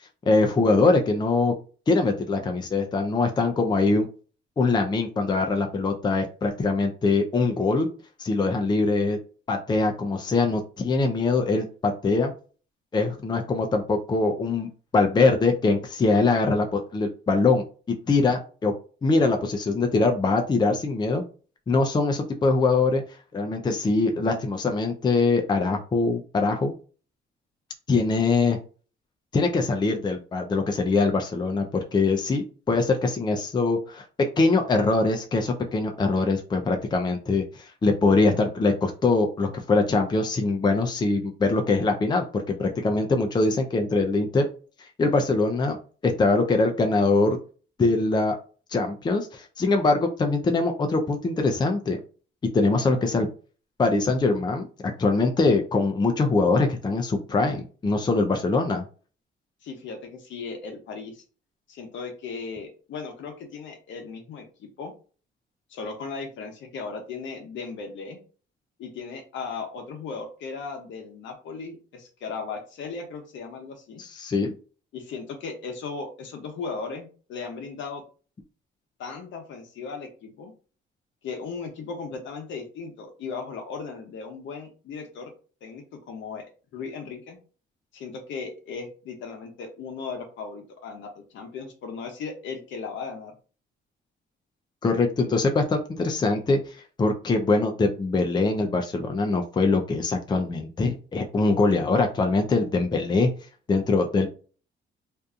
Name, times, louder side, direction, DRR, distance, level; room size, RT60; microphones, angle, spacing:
voice 1, 0.3-1.5 1.9-4.1 4.6-7.9 8.2-9.2 9.5-12.3 12.9-18.7 19.0-21.2 21.7-23.0 23.3-26.7 27.9-28.6 29.3-34.0 34.4-44.5 45.0-45.8 46.0-47.4 47.8-48.4 48.7-52.0 52.5-53.3 53.8-54.7 55.0-58.8 74.0-74.5 94.8-96.6 97.0-103.3 103.7-104.3, left 3 dB, 20° left, 4 dB, 0.4 m, -23 dB
voice 2, 59.6-61.2 61.7-64.9 65.7-68.2 68.8-74.0 74.9-78.0 79.0-80.5 81.2-85.3 85.6-86.4 86.7-87.4 87.9-93.3, left 4 dB, 75° left, 4 dB, 0.8 m, -37 dB
2.6 x 2.4 x 2.3 m, 0.38 s
cardioid pair, 90°, 20 cm